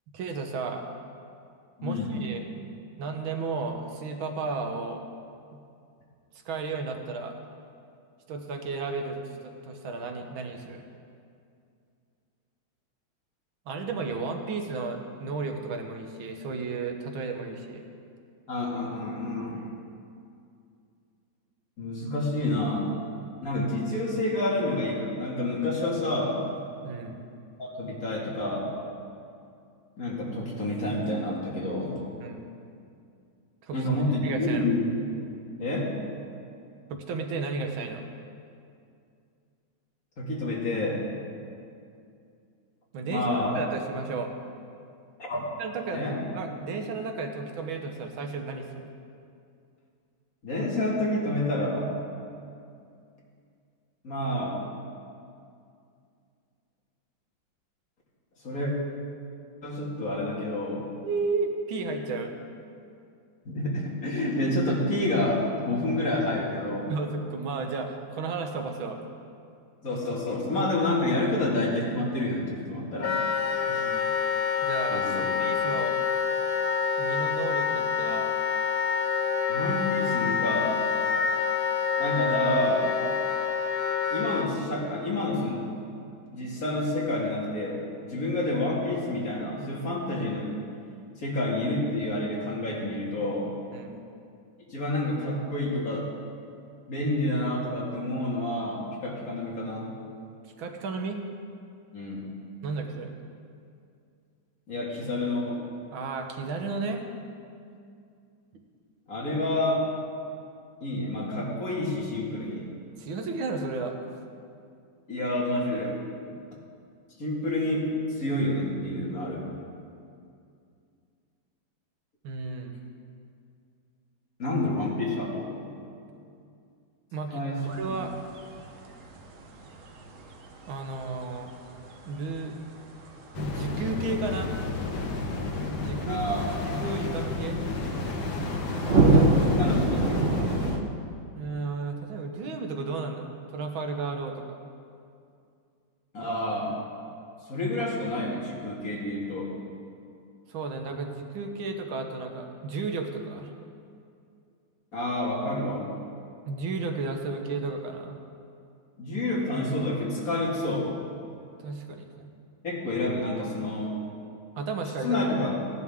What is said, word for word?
けどさ、もしうん。何でもスーパーパワーを使えるようになったら、一つだけ選べるとしたとしたら何、何にする？あれでもいいよ、ワンピースの能力とかでもいいし、そういう例えでもいいし。ああ、難しいな。なんか実用性があるのがいいかも。なんか昔はさ、うん。飛びたいとか、なんか時止めたいみたいなのあったけど、うん。時止めてなんかもっと何がしたいの？自由に、え時止めて何がしたいの？時止めて、まあ、電車の中だとまあ、しましょう。電車の中で、えな電車の中で時止めるとしたら最初何する？電車の時止めたら、まあ、それはちょっとあれだけど、ピー、P 入っちゃう。いや、ちょっと P がごふんぐらい入るけど、あ、そっか。まあじゃあ、この話飛ばそう。そうそうそうそう。まあでもなんかやることは大体決まってるよね、時止まったら。うん。じゃあ、ワンピースの身の能力だったら、ワンピースにか、なんかじゃあ、今の社会、今のその実際の世界じゃなくて、自分がでワンピースみたいな、そういうファンタジーの世界にいるっていうあれで考えてみると、うん。一番なんかかっこいいとか、便利だなとかって思うのは、ピカピカの実かな。ピカピカの実？うん。なんだっけそれ？いや、キザルの、ああー、キザルのね。あれはいいね。まあ、かっこいいし、シンプルに。強すぎだろ、それは。いやー、マジで、シンプルに強いよねっていうのある。うん。なんだろう、ワンピースは。まあ、結局最初。俺は、あのー、ル、時空系かな。時空、あ時空を歪む系。あ、なるほど。うん、例えば、ドゥームとかどうなんだろう、トラファルガーローとか。ああ、それぐらいしかないの、時空系で言うと。そうね、なんか時空系とか、あとなんか、重力とか。ああ、わかるわ。重力で遊ぶ系とかかな。重力楽しそうだけど、使いにくそう。確かに。結構選ぶ。なんかその、頭しかいかない。室内とか、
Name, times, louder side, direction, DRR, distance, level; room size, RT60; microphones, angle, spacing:
voice 1, 0.1-0.8 1.8-2.5 3.0-5.0 5.5-5.6 6.5-7.3 8.3-10.8 13.7-17.8 26.8-27.2 32.2-32.5 33.6-33.8 34.2-34.7 36.9-38.1 42.9-43.2 43.5-44.3 45.6-48.9 61.0-62.3 66.9-69.0 73.7-74.1 74.6-76.0 77.0-78.3 93.7-94.0 100.4-101.2 102.6-103.1 105.9-107.0 108.5-108.6 113.0-114.0 116.3-116.4 122.2-122.8 126.1-126.4 127.1-128.1 130.7-131.5 132.1-132.6 133.4-134.6 135.8-136.2 136.6-137.6 139.0-139.3 141.4-144.4 150.5-153.5 156.4-158.2 161.6-162.3 164.6-165.2, right 4 dB, 80° right, 4 dB, 1.8 m, -33 dB
voice 2, 1.8-2.2 18.5-19.6 21.8-22.9 23.4-26.5 27.6-28.7 30.0-32.1 33.7-34.8 35.1-35.3 35.6-36.0 40.2-41.1 43.0-43.6 45.2-45.5 45.9-46.2 50.4-52.0 54.0-54.7 58.4-58.7 59.6-60.9 63.5-66.9 69.8-73.1 74.9-75.3 79.5-80.8 82.0-82.9 84.1-85.7 86.3-90.5 91.2-93.5 94.7-96.1 96.9-99.9 101.9-102.3 104.7-105.6 109.1-109.9 110.8-112.7 115.1-116.0 117.2-119.4 124.4-125.5 127.3-127.6 127.9-128.0 136.1-136.6 139.5-140.3 146.1-146.7 147.5-149.5 154.9-155.9 159.0-160.9 162.6-164.0 165.0-165.5, left 1 dB, 45° left, -4 dB, 2.4 m, -29 dB
Wind instrument woodwind instrument, 73.0-84.5, left 6 dB, 85° left, 0.7 m, -27 dB
sound 1, 127.6-140.8, right 2 dB, 50° right, 1.1 m, -28 dB
sound 2, 133.3-140.8, left 3 dB, 60° left, 1.6 m, -32 dB
17.0 x 11.0 x 3.6 m, 2.4 s
omnidirectional pair, 2.2 m